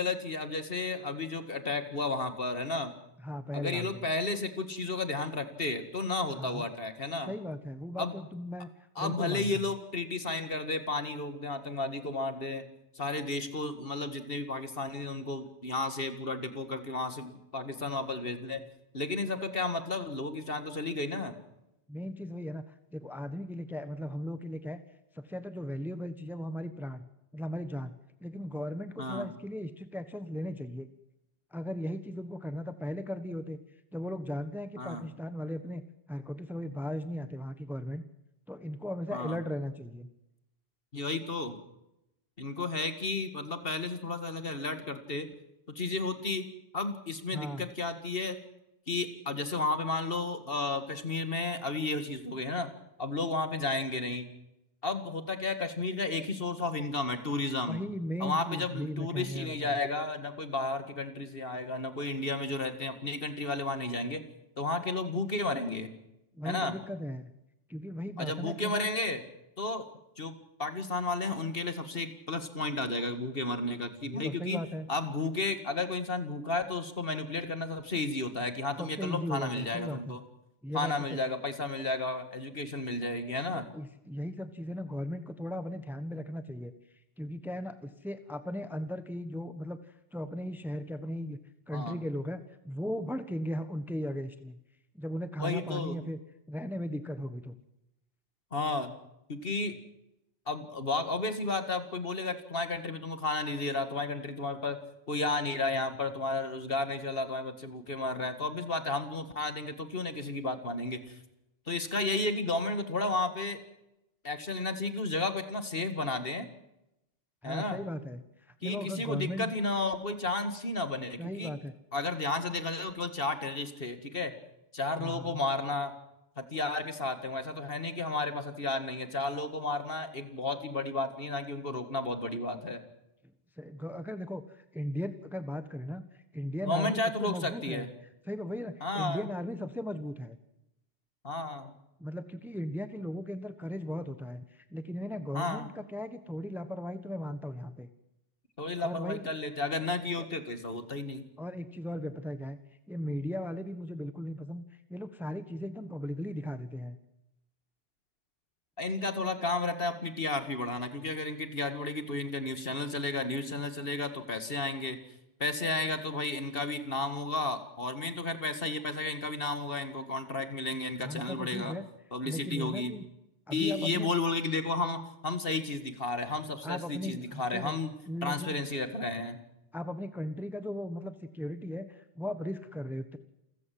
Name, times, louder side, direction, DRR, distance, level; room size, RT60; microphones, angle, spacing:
voice 1, 0.0-2.9 3.5-7.3 8.0-8.1 9.0-12.7 13.0-18.6 18.9-21.3 29.0-29.3 34.8-35.0 39.1-39.4 40.9-41.6 42.4-45.3 45.7-46.5 46.7-48.4 48.9-52.7 53.0-54.3 54.8-57.8 58.2-64.2 64.6-65.9 66.4-66.7 68.2-69.2 69.6-69.8 70.2-74.6 74.9-80.2 80.7-83.7 91.7-92.0 95.4-96.0 98.5-98.9 99.3-99.8 100.5-104.8 105.1-111.2 111.7-113.6 114.2-116.5 117.4-117.8 118.6-121.5 121.9-124.3 124.7-125.9 126.4-132.8 136.6-137.9 138.8-139.3 141.2-141.7 145.3-145.7 148.6-151.3 158.8-165.0 165.4-171.7 172.1-172.9 173.5-177.9 178.2-179.4, left 3 dB, 50° left, 9 dB, 2.2 m, -33 dB
voice 2, 3.2-4.1 6.4-6.6 7.3-8.7 9.0-9.6 21.9-22.6 22.9-24.8 25.1-30.9 31.5-33.6 33.9-35.8 36.1-38.0 38.5-40.1 47.3-47.7 57.7-59.8 66.3-67.3 67.7-68.9 74.0-74.9 78.8-80.2 80.6-81.2 83.7-86.7 87.2-89.8 90.1-91.4 91.7-94.6 94.9-96.2 96.5-97.6 117.4-119.5 121.2-121.7 125.0-125.4 133.6-136.1 136.3-137.9 138.2-140.4 142.0-147.9 148.8-149.3 150.0-150.2 151.4-152.6 152.9-154.6 154.9-157.0 171.0-171.9 172.2-173.0 173.5-174.1 176.6-177.7 178.1-178.6 179.7-183.2, equal, ahead, 11 dB, 1.3 m, -37 dB
28.5 x 15.5 x 7.8 m, 0.87 s
omnidirectional pair, 1.2 m